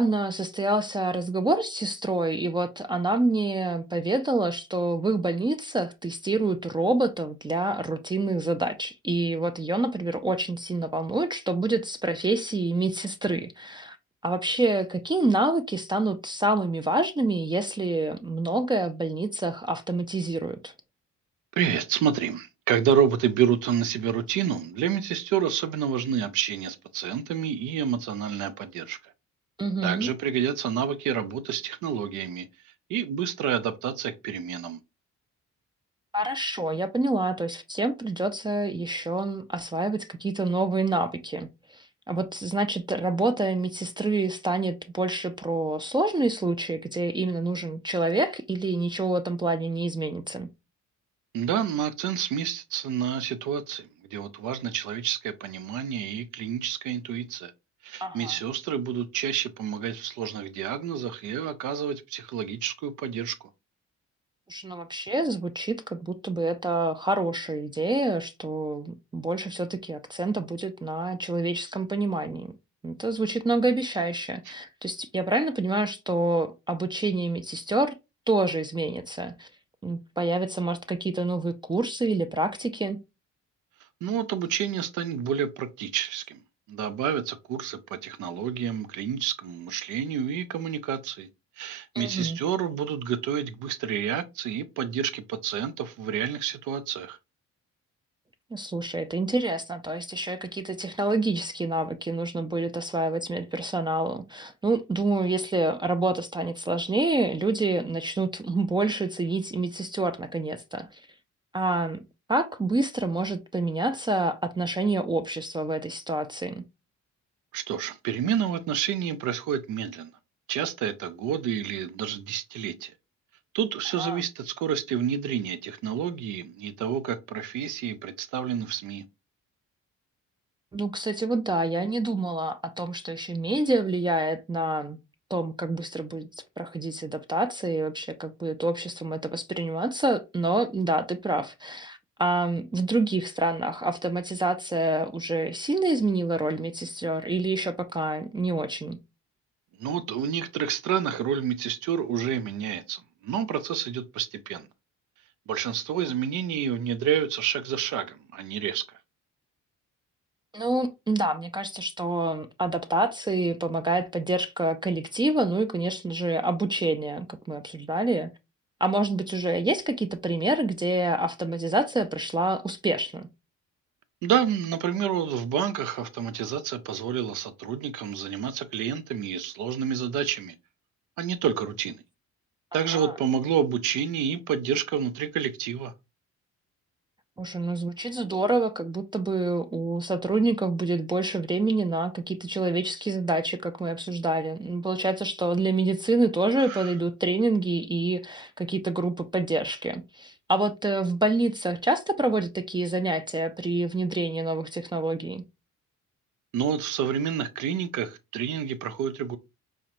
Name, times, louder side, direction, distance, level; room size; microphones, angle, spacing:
voice 1, 0.0-14.0 14.2-20.7 29.6-30.1 36.1-50.5 58.0-58.4 64.5-72.5 72.8-78.0 78.3-79.5 79.8-83.0 91.9-92.4 98.5-111.0 111.5-112.0 112.3-116.6 124.0-124.2 130.7-135.0 135.3-136.3 136.6-149.0 160.5-168.3 168.8-173.3 182.7-183.1 187.4-205.4, right 2 dB, 15° right, 0.3 m, -27 dB
voice 2, 21.6-29.0 29.8-32.5 32.9-34.8 51.3-57.5 57.8-63.4 84.0-86.4 86.7-91.3 91.6-97.2 117.5-120.1 120.5-122.9 123.5-129.0 149.8-154.7 155.5-158.8 174.2-180.5 181.2-182.0 182.7-185.9 196.6-196.9 206.5-209.4, right 9 dB, 80° right, 0.5 m, -29 dB
4.8 x 2.1 x 2.9 m
cardioid pair, 90°, 30 cm